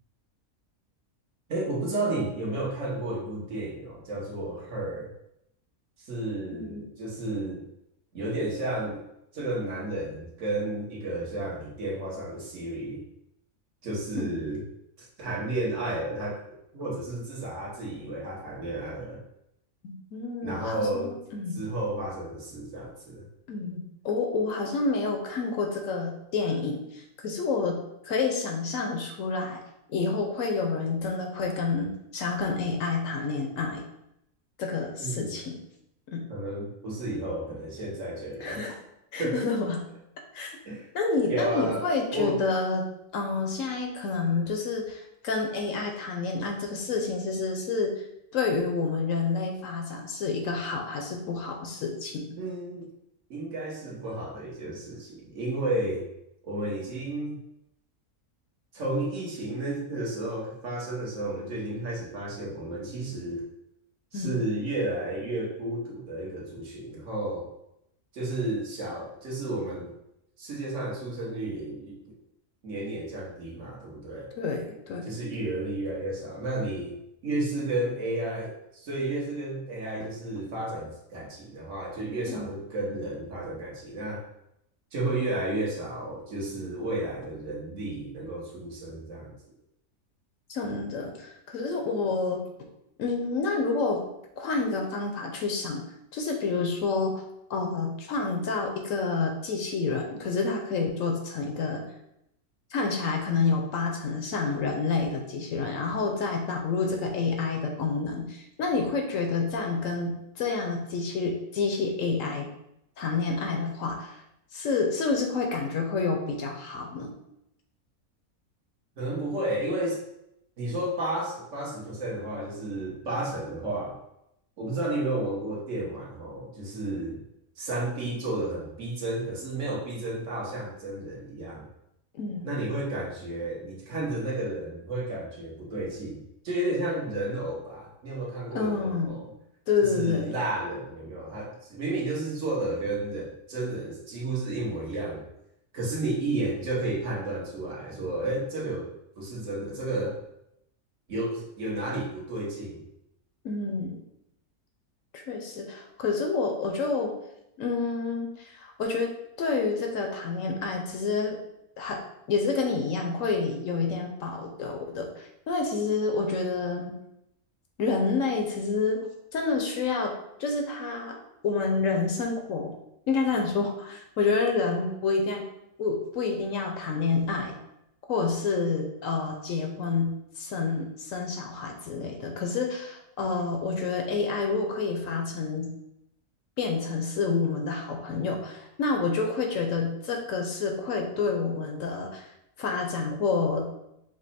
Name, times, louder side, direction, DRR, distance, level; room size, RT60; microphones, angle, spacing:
voice 1, 1.5-5.1 6.0-7.7 8.1-9.0 9.3-13.0 13.8-14.6 15.0-19.2 20.4-21.2 21.5-23.3 35.0-35.4 36.3-38.6 39.2-39.5 40.6-40.9 41.3-42.4 52.4-52.9 53.3-56.0 56.4-57.4 58.7-63.4 64.1-67.5 68.1-69.9 70.4-72.1 72.6-74.3 75.0-76.9 77.2-84.2 84.9-89.3 119.0-120.0 120.6-124.0 124.6-127.2 127.6-131.7 132.4-139.3 139.8-145.2 145.7-148.9 149.2-150.2 151.1-152.8, right 2 dB, 60° right, -3 dB, 1.3 m, -32 dB
voice 2, 6.5-6.8 14.1-14.3 19.8-21.6 23.5-27.8 28.0-29.6 29.9-33.8 34.6-35.6 36.1-36.2 38.4-38.8 39.1-39.8 40.3-40.5 40.9-42.9 43.1-48.0 48.3-52.3 64.1-64.3 74.4-75.1 82.3-82.5 90.5-92.4 93.0-94.1 94.4-95.9 96.1-97.2 97.5-101.8 102.7-112.5 113.0-114.2 114.5-117.1 132.2-132.5 138.5-139.2 139.7-140.3 153.4-154.0 155.1-157.1 157.6-159.1 159.4-161.4 161.8-162.0 162.3-167.0 167.8-170.1 170.4-171.2 171.4-172.7 173.1-175.4 175.8-177.6 178.1-185.7 186.6-192.3 192.6-193.7, left 4 dB, 70° left, 2 dB, 1.0 m, -28 dB
5.0 x 2.0 x 4.0 m, 0.81 s
omnidirectional pair, 1.5 m